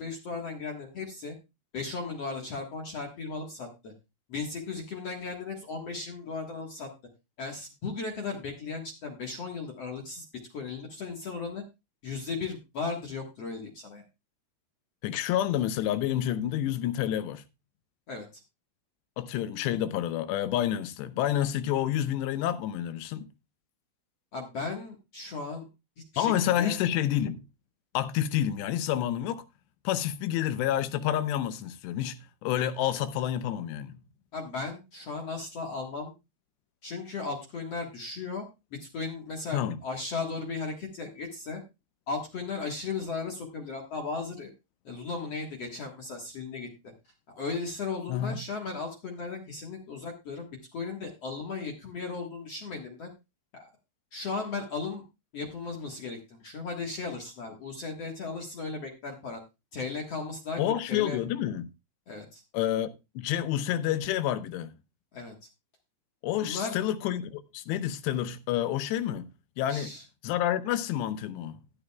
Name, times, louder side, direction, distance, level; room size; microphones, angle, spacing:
voice 1, 0.0-1.4 1.7-3.9 4.3-6.9 7.4-10.2 10.5-11.6 12.0-14.0 18.1-18.3 24.3-25.7 26.1-26.8 34.3-36.1 36.8-38.5 38.8-41.6 42.1-44.5 44.8-46.7 47.3-53.1 53.5-53.7 54.1-55.0 55.3-59.4 59.7-60.6 60.9-61.2 62.1-62.4 65.1-65.3 66.4-66.8 69.7-70.0, left 4 dB, 55° left, 1.9 m, -36 dB
voice 2, 15.0-17.4 19.2-23.3 26.2-27.4 27.9-29.4 29.8-33.9 39.5-39.8 48.1-48.4 60.6-61.7 62.5-62.9 63.2-64.7 66.2-69.3 69.6-69.9 70.2-71.6, left 11 dB, 85° left, 2.9 m, -29 dB
15.5 x 10.5 x 2.3 m
omnidirectional pair, 5.0 m